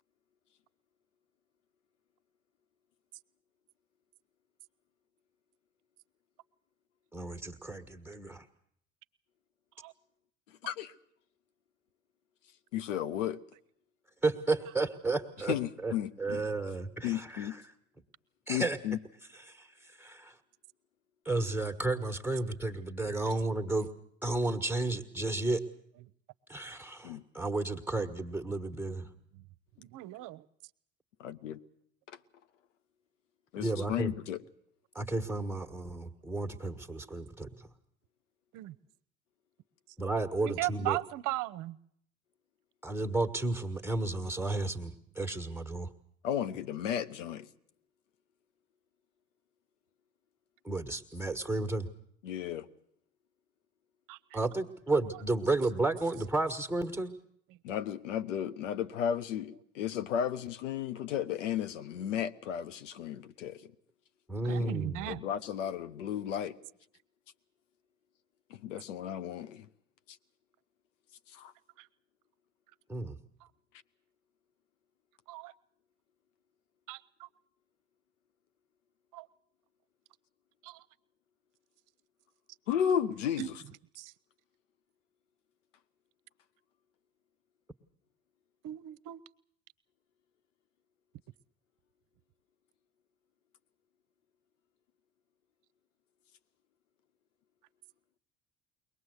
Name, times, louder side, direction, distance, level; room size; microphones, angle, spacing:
voice 1, 7.1-8.4 14.2-15.6 15.8-17.6 18.5-18.8 19.3-20.4 21.2-23.9 24.2-25.6 26.5-29.1 33.6-34.1 34.9-37.7 40.0-41.0 42.8-45.9 50.6-51.9 54.3-57.2 64.3-65.2 72.9-73.2, right 2 dB, 5° right, 1.4 m, -32 dB
voice 2, 10.6-10.9 12.7-13.4 15.5-16.4 17.0-17.6 18.5-19.0 27.0-27.2 31.2-31.6 33.5-34.4 46.2-47.5 52.2-52.7 57.6-63.7 64.4-64.8 65.1-66.6 68.5-69.7 71.3-71.5 82.7-83.5, left 9 dB, 80° left, 0.9 m, -34 dB
voice 3, 29.8-30.4 38.5-38.8 40.4-41.8 54.1-54.2 64.4-65.2 71.8-71.9 73.4-73.5 75.3-75.5 76.9-77.3 79.1-79.3 80.6-80.8 83.4-83.5 83.9-84.1 88.6-89.2, right 17 dB, 55° right, 0.8 m, -37 dB
22.0 x 19.0 x 8.0 m
hypercardioid pair, 65°, 37 cm